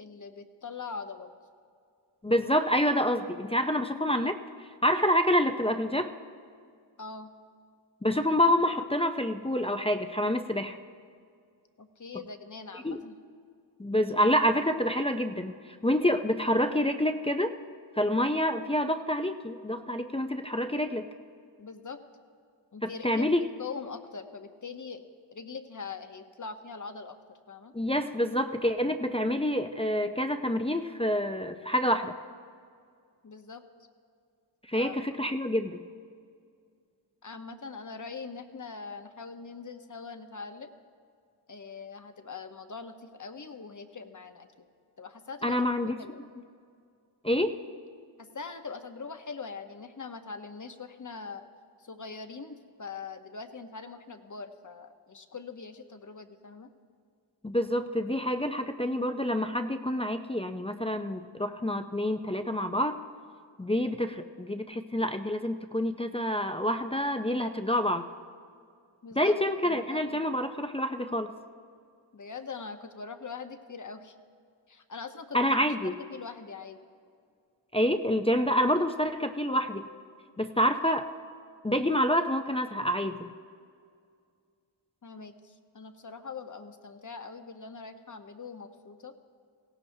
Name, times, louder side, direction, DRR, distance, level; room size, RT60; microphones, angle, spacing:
voice 1, 0.0-1.3 7.0-7.3 11.8-13.2 21.6-22.0 22.7-25.1 25.3-27.2 27.5-27.7 33.2-33.6 34.7-35.0 37.2-40.7 41.5-44.5 45.0-46.2 48.2-51.5 51.8-56.7 69.0-69.4 69.7-70.2 72.1-74.1 74.7-75.4 76.1-76.8 85.0-89.1, left 4 dB, 40° left, 7 dB, 1.0 m, -42 dB
voice 2, 2.2-4.4 4.8-6.1 8.0-10.8 12.8-13.0 13.8-17.5 18.0-21.1 22.8-23.5 27.7-32.1 34.7-35.8 45.4-46.0 47.2-47.5 57.4-63.0 63.6-68.1 69.2-71.3 75.3-75.9 77.7-79.9 80.4-81.1 81.6-83.3, equal, 10° left, 6 dB, 0.5 m, -27 dB
18.0 x 16.5 x 2.7 m, 2.2 s
cardioid pair, 55°, 48 cm